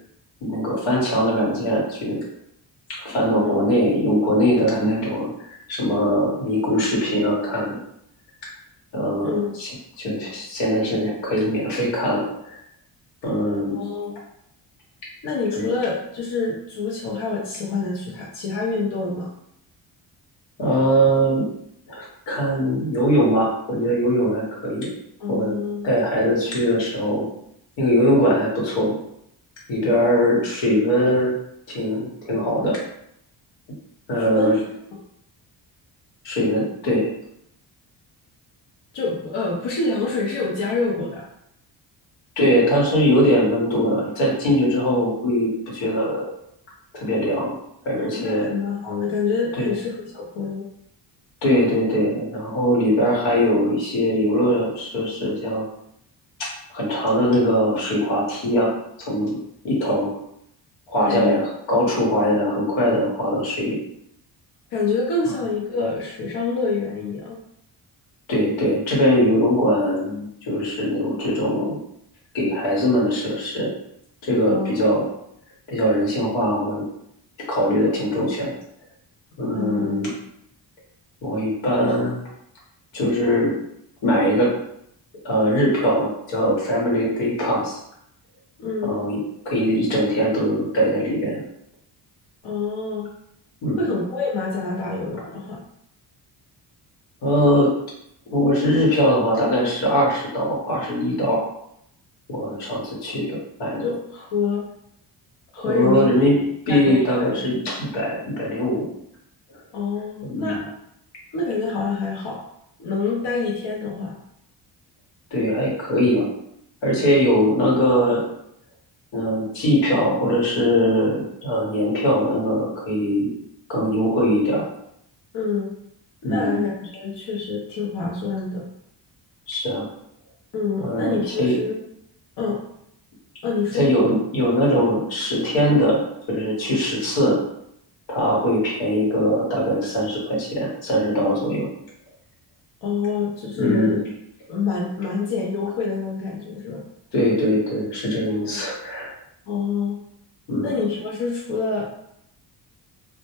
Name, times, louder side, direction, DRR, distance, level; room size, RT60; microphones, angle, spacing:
voice 1, 0.4-2.2 3.0-7.8 8.9-9.7 10.0-12.3 13.2-13.8 15.5-15.7 20.6-21.4 21.9-24.9 25.3-25.6 25.8-27.3 27.8-28.9 29.7-31.3 31.7-32.8 34.1-34.6 36.2-37.1 42.4-46.2 46.9-47.5 47.8-48.5 49.6-49.7 51.4-55.7 56.4-58.7 59.1-59.4 59.6-60.1 60.9-63.8 65.2-65.4 68.3-71.8 72.3-73.7 74.2-75.0 75.7-76.8 77.5-78.5 79.4-80.1 81.2-82.2 82.9-83.6 84.0-84.5 85.2-87.8 88.8-91.4 93.6-93.9 97.2-97.8 98.3-101.5 102.3-103.8 105.6-106.4 106.7-108.8 110.2-110.6 115.3-116.3 116.8-118.2 119.1-123.3 123.7-124.7 126.2-126.6 129.5-129.8 130.8-131.6 133.7-137.4 138.1-141.7 143.6-144.0 147.1-149.1 150.5-150.7, equal, 90° left, -3 dB, 1.0 m, -21 dB
voice 2, 9.2-9.6 13.7-14.2 15.2-19.3 25.2-25.9 34.2-34.6 38.9-41.3 48.0-50.7 61.1-61.4 64.7-67.4 74.5-74.8 79.5-80.2 82.0-82.1 88.6-89.0 92.4-93.1 93.8-95.6 103.8-104.7 105.5-106.1 106.4-107.3 109.7-110.7 111.3-112.4 112.8-114.2 125.3-125.7 126.2-128.7 130.5-131.8 132.4-132.6 133.4-133.9 142.8-144.0 144.5-146.8 148.3-148.6 149.5-150.0 150.6-151.9, left 4 dB, 65° left, -3 dB, 0.6 m, -26 dB
2.1 x 2.1 x 2.9 m, 0.75 s
cardioid pair, 100°, 44 cm